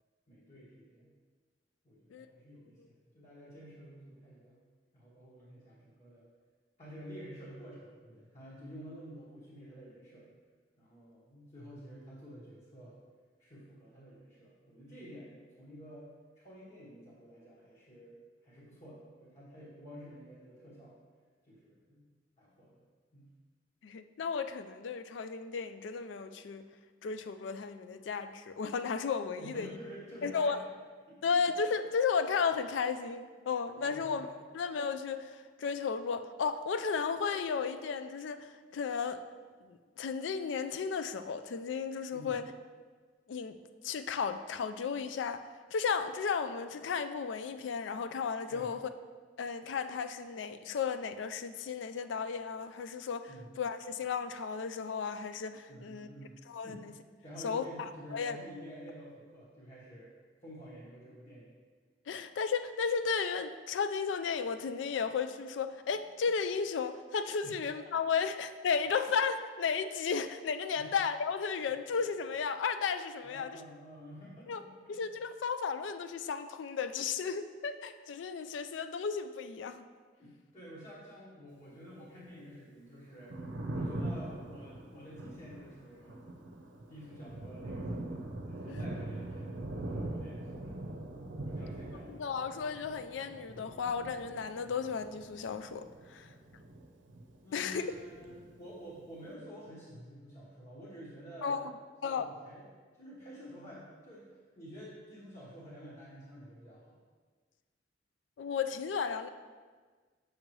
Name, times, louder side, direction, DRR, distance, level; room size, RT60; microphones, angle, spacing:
voice 1, 0.3-1.1 1.8-4.6 4.9-6.3 6.8-10.3 10.8-12.9 13.4-16.1 16.4-21.0 21.4-22.1 22.4-22.8 23.1-23.3 29.4-30.6 31.0-31.3 33.8-34.2 42.1-42.4 48.5-48.7 53.3-53.5 55.7-56.8 57.2-60.1 60.4-61.5 67.4-67.6 70.8-70.9 73.2-75.0 80.2-83.4 83.7-86.1 86.9-91.0 91.4-92.2 97.4-101.6 102.0-102.6 102.9-104.3 104.5-107.0, equal, 35° left, -8 dB, 1.2 m, -50 dB
voice 2, 23.8-26.7 27.0-29.7 30.2-30.6 31.2-34.3 34.5-39.2 39.6-42.4 43.3-43.6 43.8-45.4 45.7-48.8 49.4-53.3 53.6-56.1 56.5-56.9 57.4-57.6 58.1-58.4 62.1-73.5 74.5-74.6 74.9-79.8 88.7-88.8 92.1-96.3 97.5-97.8 101.4-101.7 102.0-102.3 108.4-109.3, left 5 dB, 85° left, 10 dB, 0.4 m, -34 dB
Thunder, 83.1-97.5 97.8-99.0, right 1 dB, 80° right, 0.6 m, -42 dB
6.5 x 5.2 x 3.1 m, 1.5 s
head